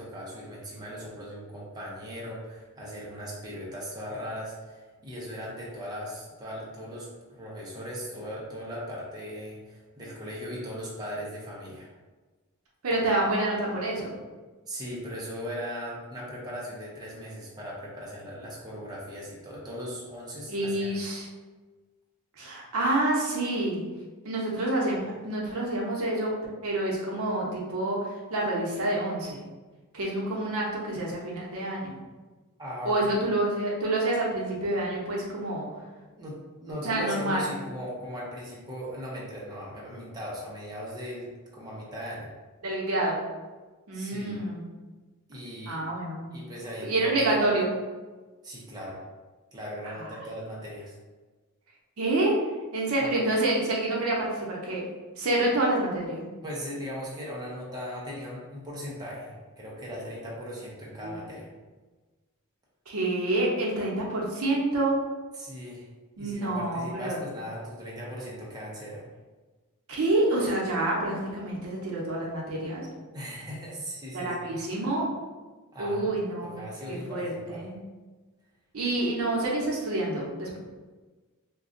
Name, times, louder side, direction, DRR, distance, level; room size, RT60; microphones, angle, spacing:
voice 1, 0.0-11.9 14.7-21.0 32.6-33.1 36.2-42.3 43.9-44.4 45.3-45.8 46.3-47.2 48.4-49.0 49.5-50.9 53.0-53.1 56.4-61.5 65.4-65.8 66.2-69.0 73.1-74.5 75.7-76.1 76.4-77.7, equal, 20° right, -5 dB, 0.6 m, -38 dB
voice 2, 12.8-14.1 20.5-21.3 22.4-23.8 24.2-26.3 26.6-28.0 28.3-29.4 29.9-32.0 32.8-35.7 36.8-37.4 42.6-43.2 43.9-44.6 45.7-46.3 46.8-47.7 49.9-50.1 52.0-52.3 52.7-54.8 55.2-56.2 61.0-61.2 62.9-64.9 66.2-67.2 69.9-72.9 74.1-75.1 75.8-76.6 76.9-77.8 78.7-80.6, right 2 dB, 75° right, -3 dB, 0.7 m, -28 dB
2.5 x 2.2 x 3.7 m, 1.3 s
head